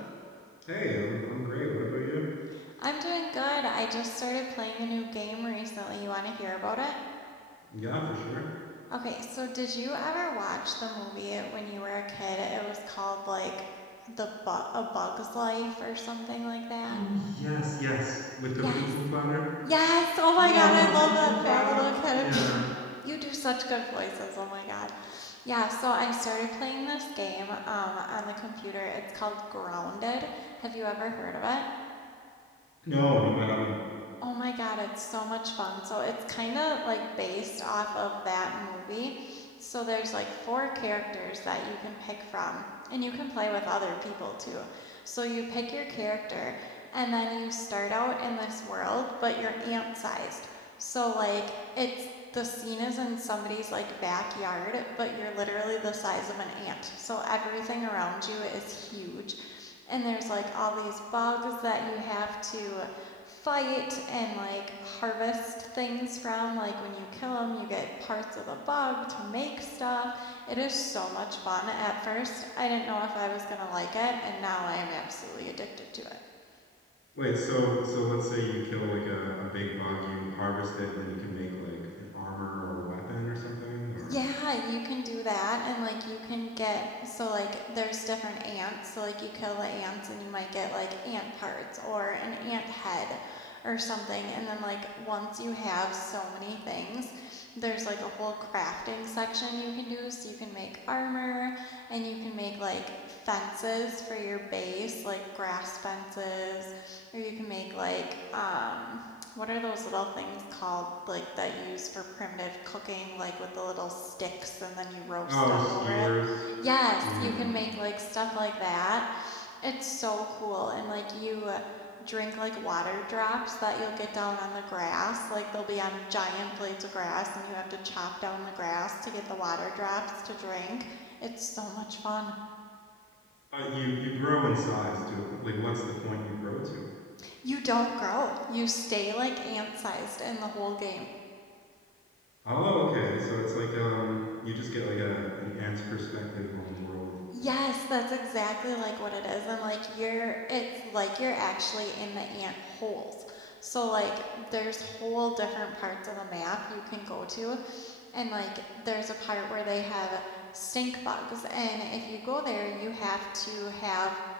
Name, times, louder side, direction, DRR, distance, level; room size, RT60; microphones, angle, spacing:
voice 1, 0.7-2.3 7.7-8.5 16.8-19.5 20.4-22.7 32.8-33.8 77.1-84.1 115.3-116.4 117.0-117.5 133.5-136.9 142.4-147.2, left 1 dB, 75° left, -2 dB, 1.1 m, -31 dB
voice 2, 2.8-7.0 8.9-13.5 14.1-17.0 18.6-18.9 19.6-22.6 23.0-31.6 34.2-51.4 51.8-52.1 52.3-76.2 84.0-108.0 108.3-109.1 109.4-116.1 116.6-132.4 137.2-141.1 147.3-158.5 158.8-164.2, left 2 dB, 20° left, 4 dB, 0.4 m, -33 dB
6.6 x 3.7 x 4.9 m, 2.3 s
head